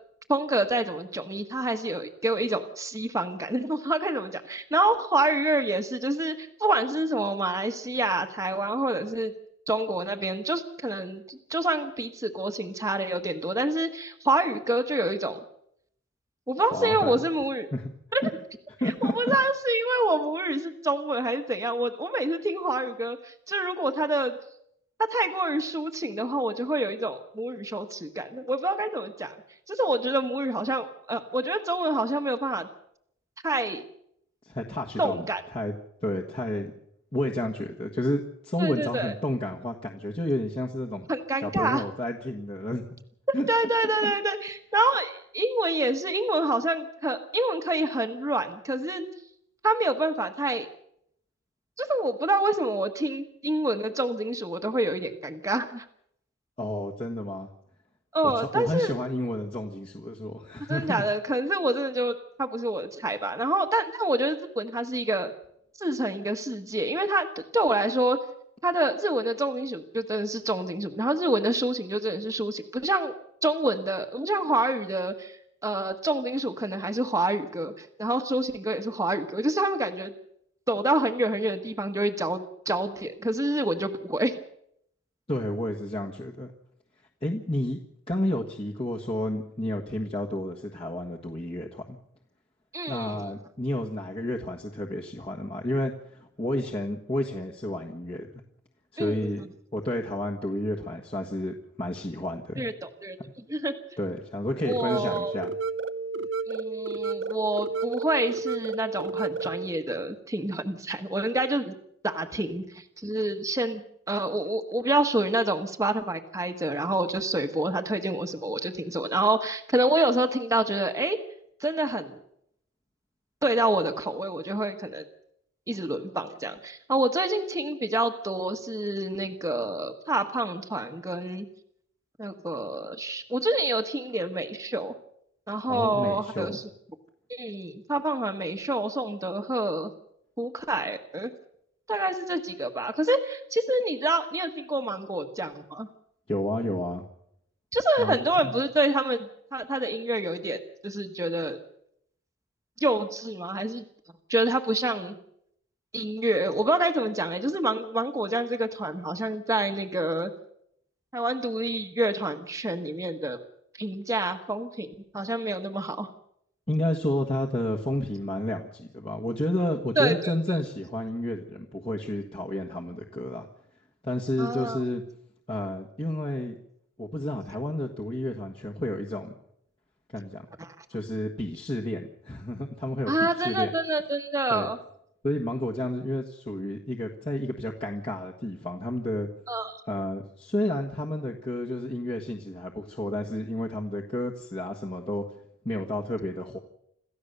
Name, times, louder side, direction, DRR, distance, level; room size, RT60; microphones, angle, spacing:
voice 1, 0.3-9.3 9.7-15.4 16.5-17.7 18.1-18.2 19.0-24.3 25.0-29.4 29.7-32.7 33.4-33.8 35.0-35.4 38.6-39.1 41.1-41.8 43.5-49.1 49.6-50.7 51.8-55.8 58.1-58.9 60.7-62.1 62.4-65.3 65.8-67.3 67.5-68.2 68.6-73.1 73.4-80.1 80.7-84.4 92.7-93.2 99.0-99.4 102.6-103.2 103.5-103.7 104.6-105.3 106.5-111.7 112.0-121.2 121.6-122.2 123.4-125.0 125.7-131.5 132.2-134.9 135.5-136.6 137.3-139.9 140.4-141.3 141.9-145.9 147.7-151.6 152.8-153.9 154.3-155.1 155.9-160.3 161.1-163.4 163.8-166.1 170.0-170.3 174.4-174.8 180.6-180.8 183.1-184.8 189.5-189.7, right 1 dB, 15° right, 7 dB, 1.4 m, -27 dB
voice 2, 16.7-17.1 17.7-17.8 18.2-18.3 18.8-19.4 34.4-35.3 35.5-35.7 36.0-36.7 37.1-41.0 41.4-43.0 43.3-43.5 44.0-44.1 56.6-57.5 58.2-61.0 85.3-86.5 87.2-87.8 88.1-92.0 92.9-98.3 98.9-99.4 99.7-102.6 104.0-105.5 135.7-136.6 146.3-147.0 148.0-148.5 166.7-173.5 174.0-175.0 175.5-176.5 177.0-179.3 180.1-180.4 180.9-183.7 184.5-184.7 185.2-189.3 189.9-195.3 195.6-196.6, left 1 dB, 30° left, -1 dB, 1.5 m, -31 dB
sound 1, 104.7-109.7, right 4 dB, 75° right, 0.7 m, -31 dB
27.0 x 15.0 x 6.8 m, 0.73 s
head